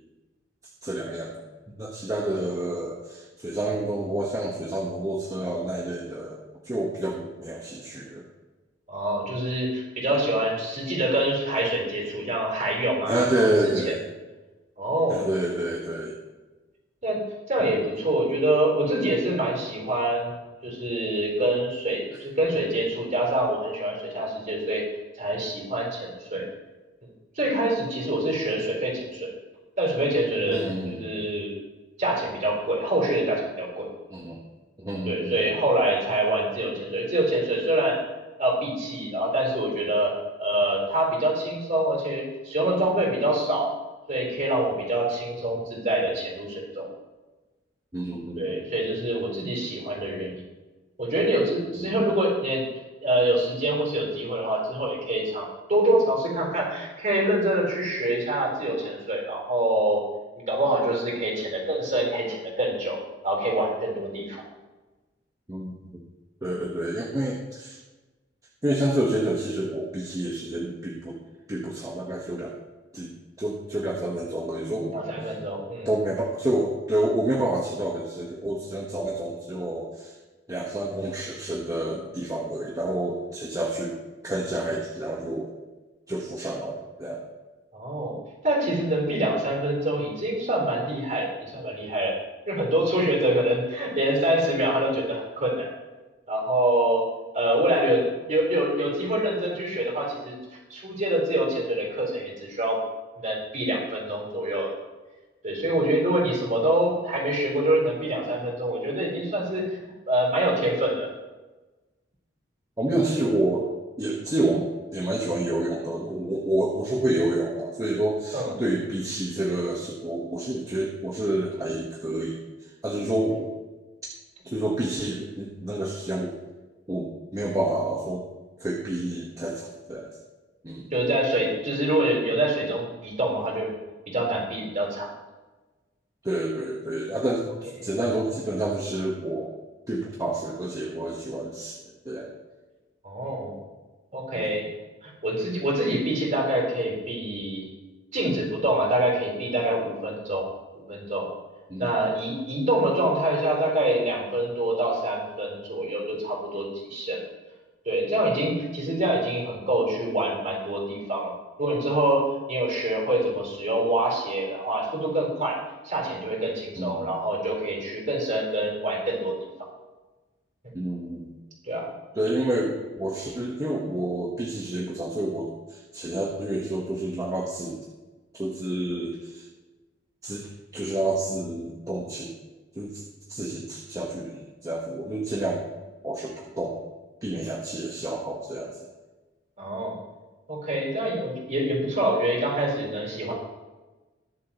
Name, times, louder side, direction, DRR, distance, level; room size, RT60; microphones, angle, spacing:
voice 1, 0.8-8.2 13.1-14.0 15.1-16.1 30.5-31.1 34.1-34.4 34.8-35.6 47.9-48.6 51.8-52.0 65.5-65.7 66.4-67.8 68.6-71.2 71.5-72.5 72.9-73.1 73.4-75.3 75.8-80.1 80.5-84.0 84.2-85.5 86.1-87.2 112.8-113.7 114.0-122.4 122.8-123.5 124.4-126.4 126.9-128.2 128.6-130.1 130.6-130.9 136.2-139.6 139.9-142.3 144.3-144.5 151.7-151.9 166.8-167.1 170.7-171.3 172.1-177.8 178.3-179.4 180.2-180.4 180.7-182.3 182.7-183.0 183.3-185.6 186.0-186.8 187.2-188.8, right 1 dB, 20° right, -4 dB, 1.3 m, -29 dB
voice 2, 8.9-13.3 13.6-13.9 14.8-15.2 17.0-17.2 17.5-20.3 20.6-24.9 25.1-26.4 27.3-29.3 29.8-31.5 32.0-33.9 35.1-38.0 38.4-43.7 44.1-46.9 48.3-50.4 51.0-52.6 53.0-60.0 60.4-63.0 63.2-64.4 66.4-66.6 74.9-75.9 87.7-88.2 88.4-92.1 92.5-95.7 96.3-97.0 97.3-100.3 100.7-102.8 103.2-104.7 105.4-109.8 110.1-111.1 118.3-118.5 130.9-133.7 134.1-135.1 143.0-143.5 144.1-144.7 145.0-147.6 148.1-150.5 150.9-151.3 151.8-157.2 157.9-165.6 165.8-169.3 169.6-169.7 170.6-170.7 171.6-171.9 189.6-189.9 190.5-193.3, right 1 dB, 45° right, -2 dB, 4.0 m, -25 dB
21.0 x 7.5 x 3.0 m, 1.2 s
head